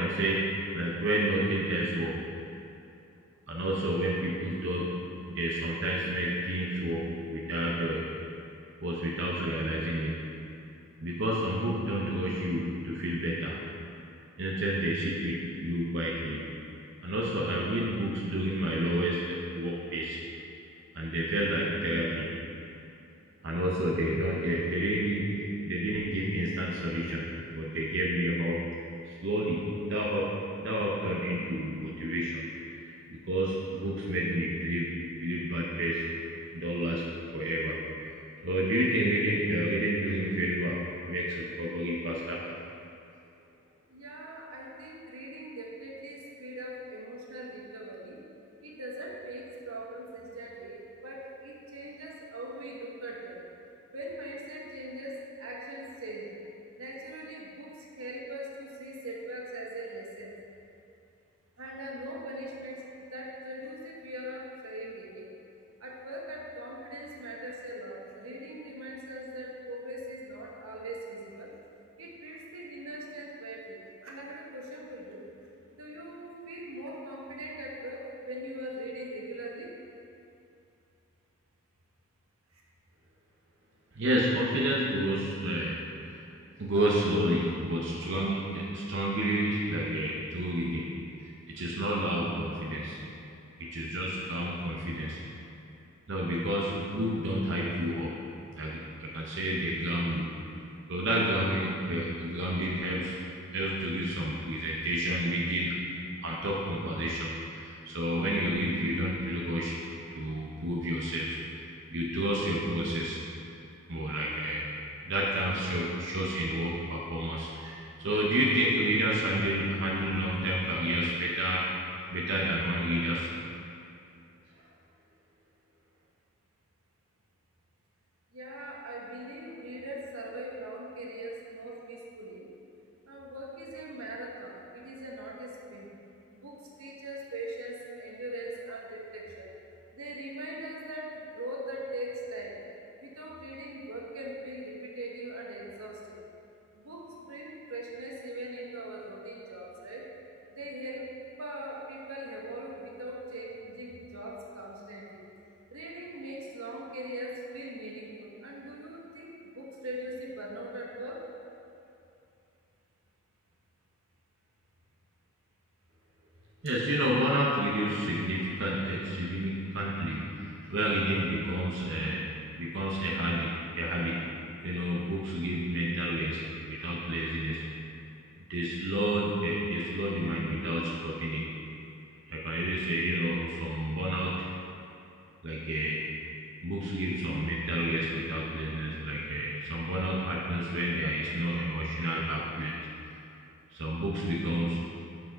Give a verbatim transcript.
say like when nothing else work, and also when people talk, they sometimes make things work without uh, was without realizing it. Because some books don't rush you to feel better. Instead, they sit with you quietly. And also, I read books during my lowest work phase, and they felt like therapy. And also, they don't they, they didn't they didn't give instant solution, but they gave me hope. Slowly, that hope that hope turned into motivation, because books made me believe believe bad days don't last forever. So, do you think reading uh, reading during failure makes recovery faster? Yeah, I think reading definitely speed up emotional recovery. It doesn't fix problems instantly, but it changes how we look at them. When mindset changes, actions change. Naturally, books help us to see setbacks as a lessons and uh, no punishments that reduce the fear of trying again. At work, at confidence matters a lot. Reading reminds us that progress is not always visible. It builds the inner strength quietly. And I have a question for you. Do you feel more confident at work when you are reading regularly? Yes, confidence grows uh, grows slowly but strong, strongly like uh, through reading. It is not loud confidence. It is just calm confidence. No, because book don't hype you up. I, I can say they ground you. So that grounding, the grounding helps helps to do some presentation, meeting, and talk conversation. So when you read, you don't feel rush to prove yourself. You trust your process more like uh, that can show, shows in work performance. So do you think leaders handle handle long term careers better better than non leaders? Yeah, I believe leaders survive long careers more peacefully. Uh, work is a marathon, it is a, not a sprint. Books teach us patience, endurance, and reflection. They remind us that growth that takes time. Without reading, work can feel repetitive and exhausting. Books bring freshness even into our routine jobs, right? They help uh, people evolve without changing jobs constantly. Reading makes long careers feel meaningful. And do you think books reduce the burnout at work? Yes, you know, burnout reduces significant, uh, significantly where reading becomes uh, becomes a habit. A habit. You know, books give mental rest without laziness. They slow they, they slow the mind without stopping it. I can even say, you know, some burnout like uh, books give some mental rest without laziness. Like uh, some burnout happens when there is no emotional outlet. Some books becomes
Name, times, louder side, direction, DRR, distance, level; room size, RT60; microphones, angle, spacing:
voice 1, 0.0-2.2 3.5-8.1 8.8-10.2 11.0-13.6 14.4-16.4 17.0-20.2 20.9-22.4 23.4-28.7 29.1-36.1 36.5-37.8 38.4-42.5 84.0-85.8 86.1-86.2 86.6-90.9 91.2-93.0 93.6-95.2 96.1-98.1 98.5-100.4 100.9-103.2 103.5-106.0 106.2-109.8 110.1-111.4 111.9-113.2 113.9-114.6 115.0-121.7 122.1-123.3 166.6-172.2 172.6-174.2 174.6-176.4 176.7-177.7 178.5-181.5 182.3-184.5 185.4-186.0 186.6-192.7 193.7-194.8, right 1 dB, 55° right, -4 dB, 0.7 m, -30 dB
voice 2, 43.9-48.2 48.6-53.4 53.9-56.4 56.8-60.3 61.6-65.3 65.8-71.5 72.0-75.2 75.8-79.7 82.5-82.6 128.3-132.5 133.1-135.9 136.3-139.5 139.9-142.6 143.0-146.2 146.7-150.1 150.5-151.1 151.4-155.2 155.7-161.2, right 1 dB, 85° right, -2 dB, 1.2 m, -41 dB
6.2 x 4.8 x 5.7 m, 2.6 s
head